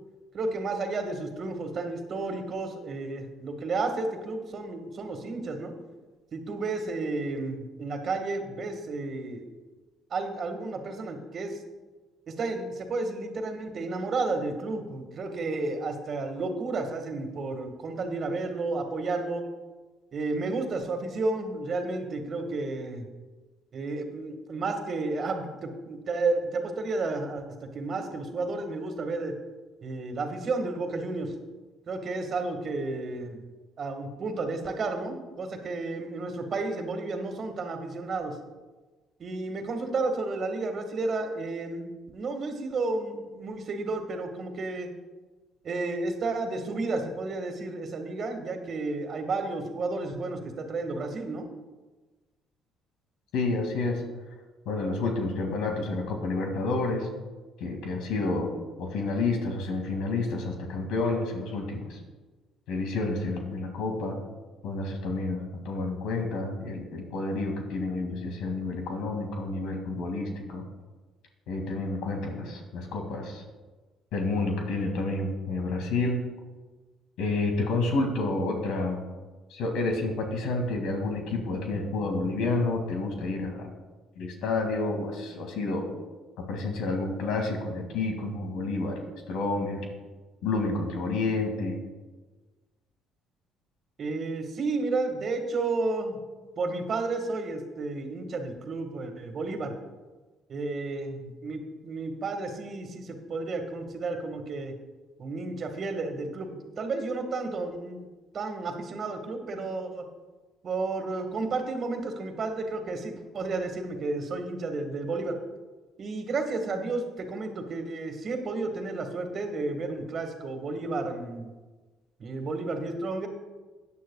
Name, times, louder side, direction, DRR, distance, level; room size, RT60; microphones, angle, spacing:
voice 1, 0.3-5.7 6.3-9.5 10.1-11.6 12.3-19.5 20.1-23.0 23.7-29.3 29.8-31.4 31.9-33.4 33.8-38.4 39.2-44.9 45.6-51.5 94.0-96.2 96.6-99.7 100.5-104.7 105.2-108.1 108.3-110.1 110.6-115.4 116.0-121.5 122.2-123.3, right 3 dB, 50° right, 6 dB, 1.8 m, -32 dB
voice 2, 53.3-54.0 54.7-57.1 57.6-58.5 58.8-62.0 62.7-64.2 64.6-70.6 71.5-73.4 74.1-76.2 77.2-79.0 79.5-83.7 84.2-85.9 86.5-89.0 89.3-89.9 90.4-91.8, left 3 dB, 70° left, 3 dB, 2.2 m, -29 dB
16.5 x 9.4 x 2.3 m, 1.3 s
hypercardioid pair, 55°, 0 cm